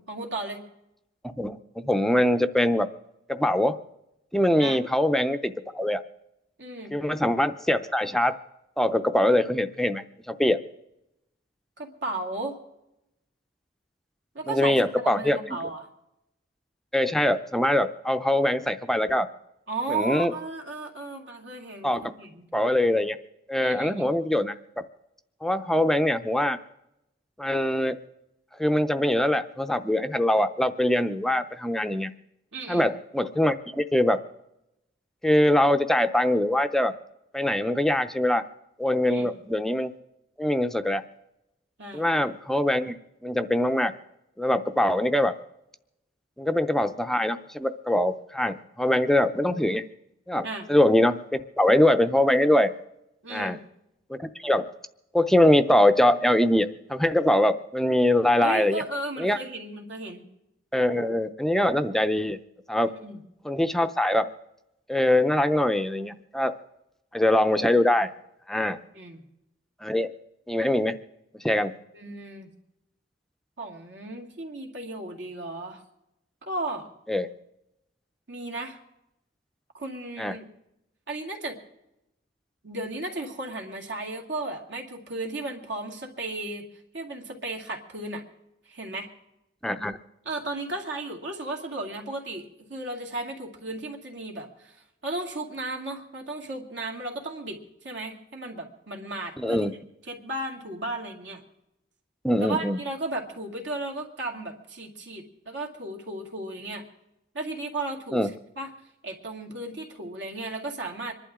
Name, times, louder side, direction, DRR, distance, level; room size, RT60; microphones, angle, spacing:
voice 1, 0.1-0.6 4.6-4.8 6.6-7.0 11.8-12.6 14.3-15.9 19.7-22.4 23.6-24.1 32.5-32.9 39.1-39.3 41.8-42.1 50.4-50.7 53.2-53.6 58.4-60.2 62.9-63.2 68.9-69.2 71.9-72.5 73.6-75.8 76.4-76.9 78.3-78.8 79.7-80.4 81.1-81.6 82.6-86.6 86.9-88.2 88.7-89.1 90.2-94.8 95.0-97.6 97.8-99.7 100.1-101.4 102.4-106.8 107.3-108.7 109.0-111.1, right 2 dB, 70° right, 2 dB, 2.5 m, -35 dB
voice 2, 1.8-2.9 3.3-3.8 4.3-6.0 6.9-8.4 8.8-10.6 14.5-15.4 16.9-19.3 19.9-20.3 21.8-22.1 22.5-23.2 23.5-24.5 25.4-26.6 27.4-28.0 28.6-32.1 32.7-34.2 35.2-36.9 37.3-38.5 38.8-39.9 40.4-41.0 41.9-43.0 43.2-43.9 44.4-45.3 46.4-49.8 50.3-52.7 53.3-53.6 54.1-54.7 55.1-58.8 59.2-59.4 60.7-62.4 62.7-62.9 63.4-64.3 64.9-66.5 67.1-68.1 68.5-68.8 69.8-70.1 70.5-71.0 71.4-71.7 77.1-77.3 80.2-80.4 89.6-90.0 99.4-99.7 102.2-102.8 108.1-108.3, left 1 dB, ahead, 8 dB, 0.6 m, -23 dB
26.5 x 11.5 x 3.7 m, 0.86 s
head